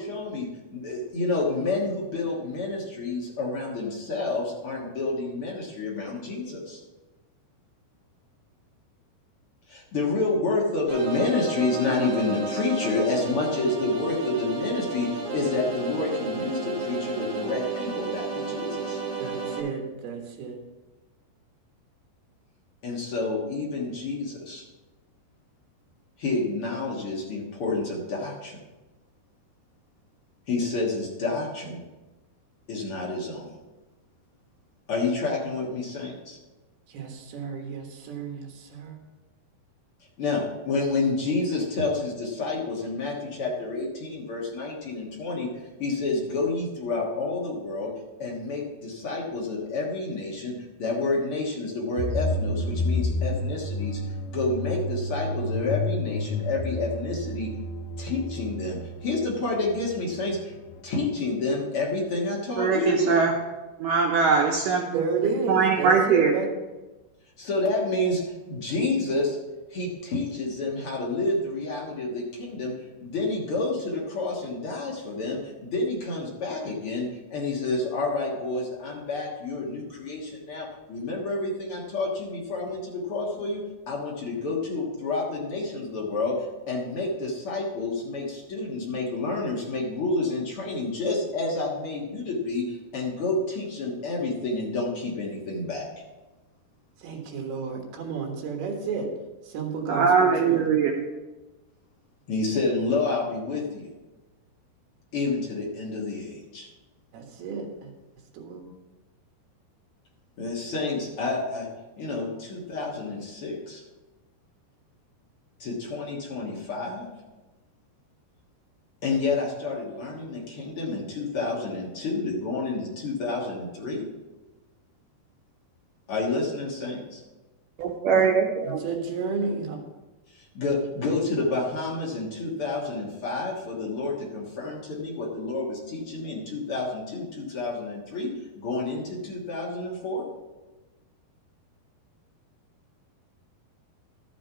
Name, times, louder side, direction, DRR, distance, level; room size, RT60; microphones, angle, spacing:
voice 1, 0.0-6.8 9.7-19.0 22.8-24.6 26.2-28.6 30.5-31.8 32.7-33.5 34.9-36.3 40.2-45.5 45.8-47.9 48.2-54.0 54.3-57.5 58.0-60.5 60.8-63.1 67.4-68.2 68.5-69.4 69.7-72.7 73.0-86.3 86.7-95.9 102.3-103.9 105.1-106.7 110.4-111.7 112.0-113.8 115.6-117.1 119.0-124.0 126.1-127.2 130.3-140.2, left 3 dB, 65° left, -3 dB, 1.3 m, -29 dB
sound 1, 10.9-19.6, right 3 dB, 55° right, 2.5 m, -32 dB
voice 2, 19.2-20.6 36.9-39.0 64.9-66.5 97.0-99.1 99.5-100.6 107.1-107.9 108.3-108.6 128.2-128.3 128.6-129.8, right 5 dB, 70° right, 2 dB, 3.3 m, -32 dB
sound 2, 52.0-60.8, left 2 dB, 85° left, 2.9 m, -31 dB
voice 3, 62.6-63.4 63.8-65.0 65.5-66.3 99.9-100.9 127.8-128.8, right 5 dB, 90° right, 0 dB, 1.8 m, -21 dB
12.5 x 7.6 x 4.6 m, 1.1 s
omnidirectional pair, 4.9 m